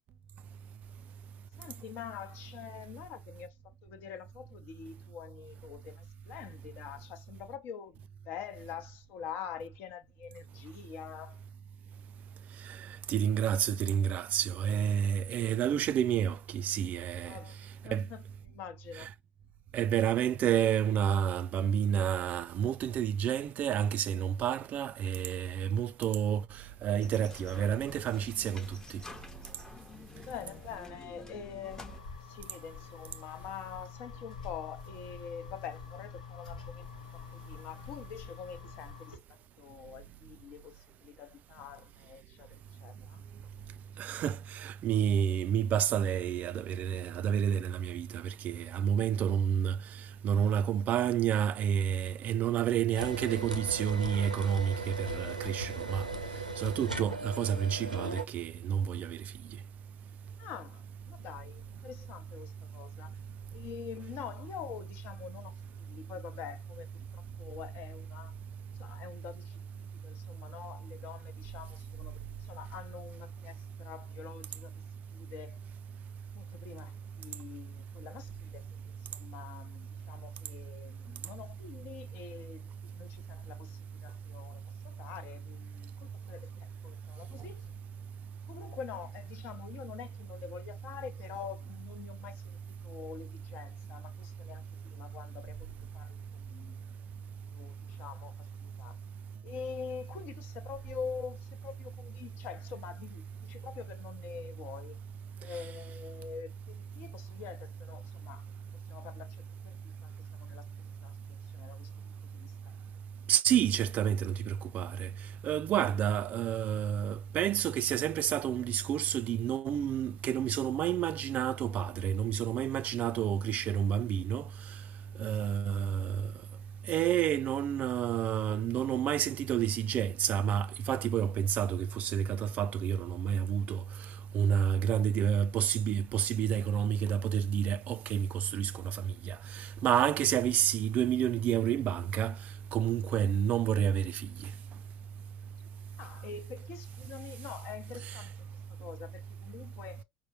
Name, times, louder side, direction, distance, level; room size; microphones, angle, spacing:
voice 1, 1.6-3.6 3.8-11.4 17.2-19.1 30.2-36.9 37.3-42.5 42.8-43.2 60.4-63.2 63.5-66.9 67.1-68.3 68.8-74.7 75.1-75.6 76.3-87.7 88.4-95.7 95.9-97.0 97.5-99.0 99.4-105.0 105.4-108.5 108.9-110.7 111.0-111.2 111.4-112.5 125.1-126.4 146.0-150.0, left 7 dB, 50° left, 0.8 m, -46 dB
voice 2, 13.1-17.4 17.9-18.0 18.9-19.1 19.7-26.4 26.8-28.8 44.0-49.8 50.2-56.0 56.6-59.2 113.3-115.1 115.4-124.5 125.2-126.3 126.9-133.8 134.3-142.3 142.7-144.5, right 9 dB, 40° right, 0.3 m, -29 dB
woman cooking rural kitchen, 27.0-32.0, left 2 dB, 15° left, 0.8 m, -48 dB
sound 1, 31.6-39.2, left 5 dB, 75° left, 1.0 m, -46 dB
sound 2, 52.9-58.2, right 3 dB, 90° right, 0.6 m, -37 dB
5.3 x 2.2 x 3.0 m
figure-of-eight pair, 65°, 4 cm